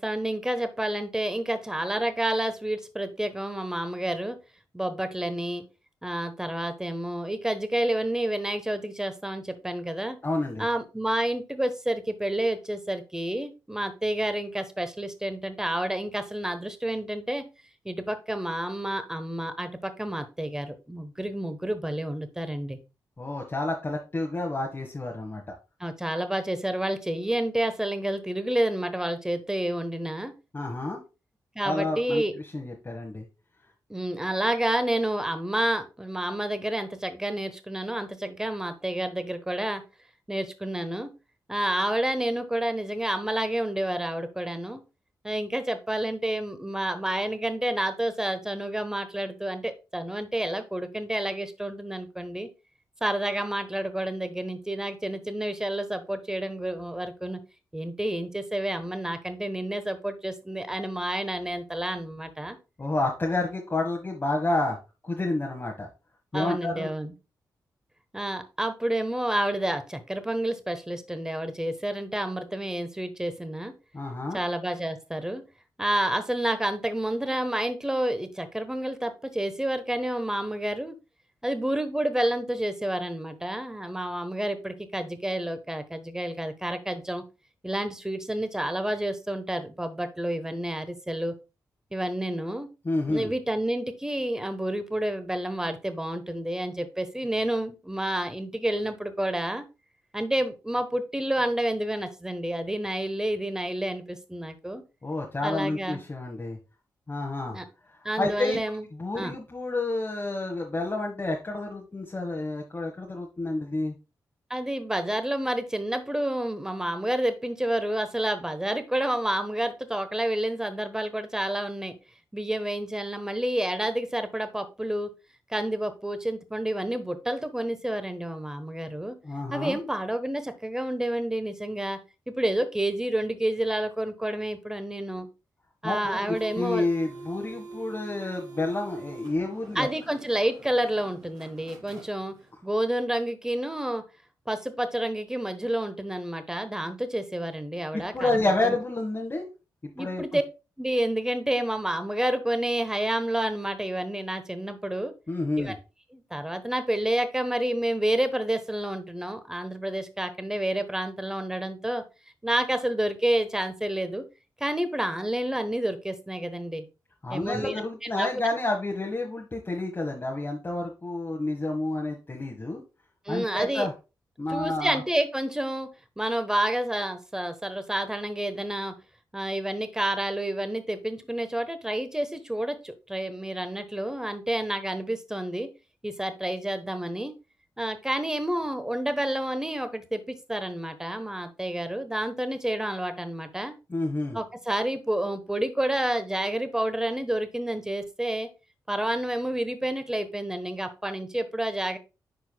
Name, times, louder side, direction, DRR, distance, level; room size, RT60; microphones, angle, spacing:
voice 1, 0.0-4.4 4.7-5.6 6.0-10.2 10.6-17.5 17.8-22.8 25.8-30.3 31.5-32.3 33.9-39.8 40.3-41.1 41.5-44.8 45.2-52.5 53.0-57.4 57.7-62.6 66.3-67.1 68.1-73.7 74.3-75.4 75.8-80.9 81.4-87.2 87.6-91.3 91.9-92.7 93.1-99.6 100.1-104.8 105.4-106.0 107.5-107.6 108.0-108.8 109.2-109.3 114.5-121.9 122.3-125.1 125.5-129.2 129.5-132.0 132.3-135.3 135.8-136.9 139.7-142.3 142.6-144.0 144.5-148.3 148.6-148.8 149.9-150.4 150.8-155.1 155.6-155.7 156.1-162.0 162.4-164.2 164.6-166.9 167.3-167.8 168.2-168.3 173.2-173.9 174.5-178.9 179.3-185.7 186.0-187.3 187.8-193.7 194.3-198.5 198.9-202.0, right 1 dB, 10° right, 9 dB, 1.0 m, -29 dB
voice 2, 10.2-10.6 23.2-25.6 30.5-31.0 31.6-32.2 32.5-33.3 62.8-64.8 65.0-65.9 66.3-66.9 73.9-74.4 92.8-93.3 105.0-106.6 107.1-107.6 108.2-108.6 109.0-113.9 129.2-129.8 135.8-139.9 147.9-149.4 150.0-150.2 155.3-155.7 167.2-172.8 173.3-173.9 174.4-175.0 193.9-194.4, left 2 dB, 30° left, 0 dB, 1.2 m, -29 dB
Paris Metro doors closing, 136.1-142.6, right 3 dB, 65° right, 2.4 m, -45 dB
10.0 x 4.6 x 2.2 m, 0.29 s
cardioid pair, 70°, 7 cm